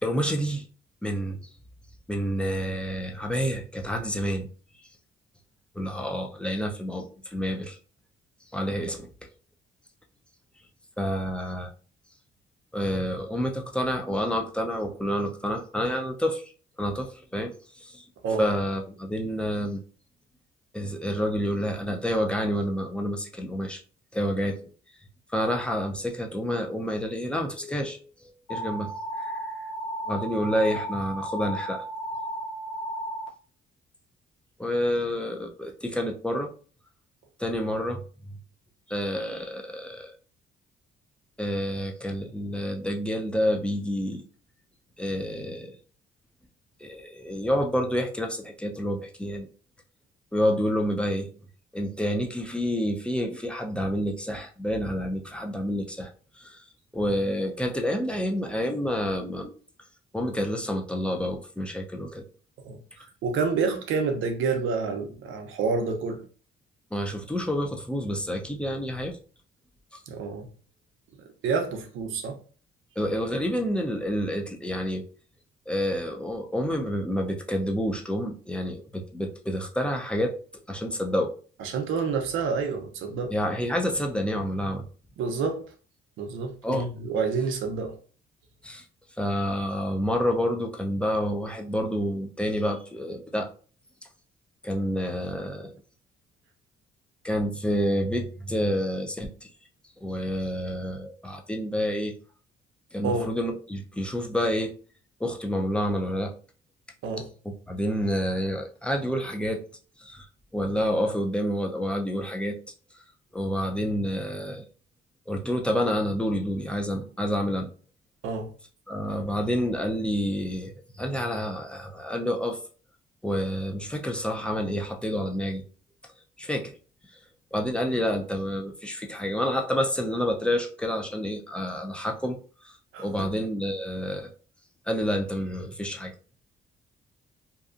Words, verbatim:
القماشة دي من من آه، عباية كانت عندي زمان. قلنا لها اه لقيناها في المقب... في المقابر وعليها اسمك. ف آه، أمي تقتنع وأنا أقتنع وكلنا نقتنع. أنا يعني طفل، أنا طفل فاهم. اه. فبعدين آه، الز- الراجل يقول لها أنا إيديا وجعاني وأنا ما- وأنا ماسك القماشة، إيديا وجعتني. فأنا رايح أمسكها، تقوم أم قايلة لي إيه لا ما تمسكهاش، إيش جنبها. وبعدين يقول لها إيه إحنا هناخدها نحرقها. ودي كانت مرة. تاني مرة آه، آه، كان الدجال ده بيجي آه، آه، يقعد برضو يحكي نفس الحكايات اللي هو بيحكيها دي، ويقعد يقول لأمي بقى إيه أنت عينيكي في في في حد عامل لك سحر، باين على عينيك في حد عامل لك سحر. وكانت الأيام دي أيام أيام ما ما- مامي كانت لسه مطلقة بقى وفي مشاكل وكده. وكان بياخد كام الدجال بقى عن عن الحوار ده كله؟ ما شفتوش هو بياخد فلوس، بس أكيد يعني هياخد. اه، بياخدوا فلوس صح؟ الغريب إن ال... ال... ال- يعني آه، أمي ما ما بتكدبوش، تقوم يعني بت... بت... بتخترع حاجات عشان تصدقه. عشان تقول نفسها، ايوه تصدق. يعني هي عايزة تصدق إن هي عملها عمل. بالظبط. بالظبط، هم اه. بيبقوا عايزين يصدقوا. فمرة برضو كان بقى واحد برضو تاني بقى بتاع، كان آه، كان في بيت آه، ستي. وبعدين بقى إيه، كان اه. المفروض إنه بيشوف بقى إيه أختي معمول لها عمل ولا لأ. اه. وبعدين آه، قعد يقول حاجات، ولا وقف قدامي وقعد يقول حاجات. وبعدين آه، قلت له طب انا انا دوري دوري عايز انا عايز اعمل انا. اه. آه، بعدين قال لي قال لي على قال لي اقف. ومش فاكر الصراحة عمل ايه، حط ايده على دماغي، مش فاكر. بعدين قال لي لا انت مفيش فيك حاجة، وانا قعدت امثل ان انا بترعش وكده عشان ايه آه، اضحكهم. وبعدين آه، قال لي لا انت مفيش حاجة.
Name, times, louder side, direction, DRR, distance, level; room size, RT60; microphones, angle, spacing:
voice 1, 0.0-0.6 1.0-1.4 2.1-4.5 5.8-7.8 8.5-9.1 11.0-11.7 12.7-16.4 16.8-18.0 18.4-19.8 20.7-23.8 24.1-24.7 25.3-28.0 28.5-28.9 29.2-29.5 30.1-31.8 34.6-36.5 37.4-38.0 38.9-40.1 41.4-44.2 45.0-45.8 46.8-49.4 50.3-51.3 51.7-56.1 56.4-56.6 56.9-59.6 60.1-62.3 66.9-69.2 69.9-70.0 73.0-75.0 75.7-80.4 80.7-81.3 83.3-84.8 86.6-86.8 88.6-88.8 89.2-93.5 94.6-95.7 97.2-99.3 100.0-102.1 102.9-104.7 105.2-106.3 107.7-109.6 110.0-110.3 110.5-112.6 113.3-114.6 115.3-117.7 118.9-122.6 123.2-125.6 126.4-126.7 127.5-132.4 132.6-132.7 133.0-134.3 134.9-136.1, equal, 5° left, 2 dB, 0.5 m, -28 dB
sound 1, 28.5-33.3, right 1 dB, 75° left, 0.7 m, -34 dB
voice 2, 63.2-66.2 70.1-70.5 71.4-72.4 81.6-83.3 85.2-85.6 86.2-87.9 103.0-103.3 107.0-107.3 118.2-118.5 132.9-133.3, right 5 dB, 80° right, 5 dB, 0.7 m, -28 dB
2.7 x 2.3 x 2.5 m, 0.40 s
cardioid pair, 90°, 20 cm